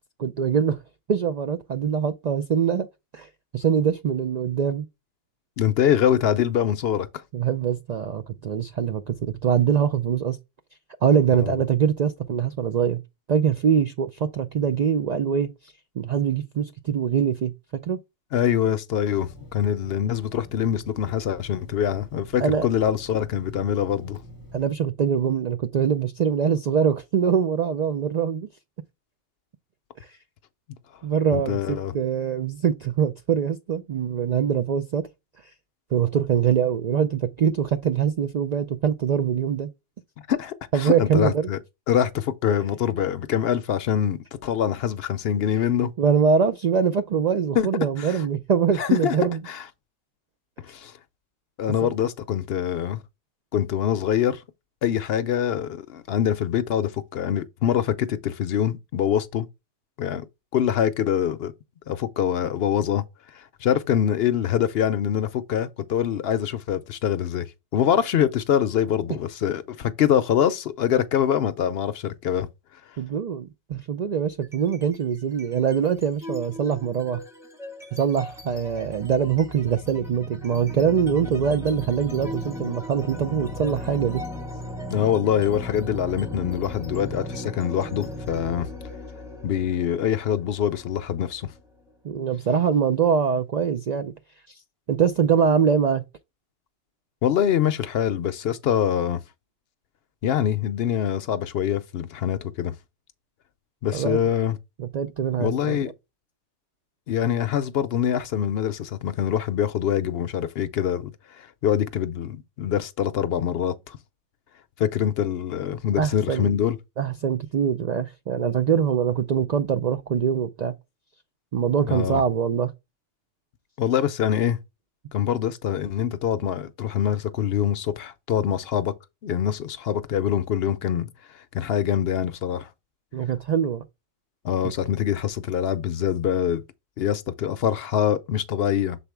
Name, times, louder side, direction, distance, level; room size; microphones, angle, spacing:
voice 1, 0.2-0.8 1.1-2.9 3.1-3.3 3.5-4.9 7.3-10.4 11.0-13.0 13.3-18.0 22.4-22.7 24.5-28.5 31.0-35.1 35.9-39.7 40.7-41.5 46.0-49.4 51.8-51.9 73.0-77.2 77.9-84.2 92.0-94.1 94.5-94.6 94.9-96.0 103.9-104.2 104.8-105.8 116.0-116.5 117.0-120.7 121.5-122.7 133.1-133.8, right 7 dB, 60° right, 0.4 m, -23 dB
voice 2, 5.6-7.1 11.4-11.5 18.3-24.2 31.3-31.9 40.3-41.6 41.9-45.9 47.6-47.7 48.0-48.2 48.8-49.2 49.5-49.6 50.6-50.9 51.6-53.0 53.5-54.4 54.8-59.5 60.0-60.2 60.5-61.5 61.9-63.0 63.3-67.5 67.7-72.5 84.9-88.7 89.4-91.5 97.2-99.2 100.2-102.7 103.8-104.6 105.4-105.9 107.1-114.0 114.8-116.8 121.8-122.2 123.8-124.6 125.1-128.9 129.2-131.1 131.3-132.7 134.4-136.6 137.0-139.0, left 9 dB, 65° left, 0.8 m, -24 dB
Water tap faucet / Sink (filling or washing), 19.1-24.7, equal, 20° left, 0.7 m, -45 dB
sound 1, 74.4-75.0 75.3-91.9, left 1 dB, 5° right, 0.8 m, -37 dB
6.8 x 4.2 x 3.3 m
omnidirectional pair, 1.2 m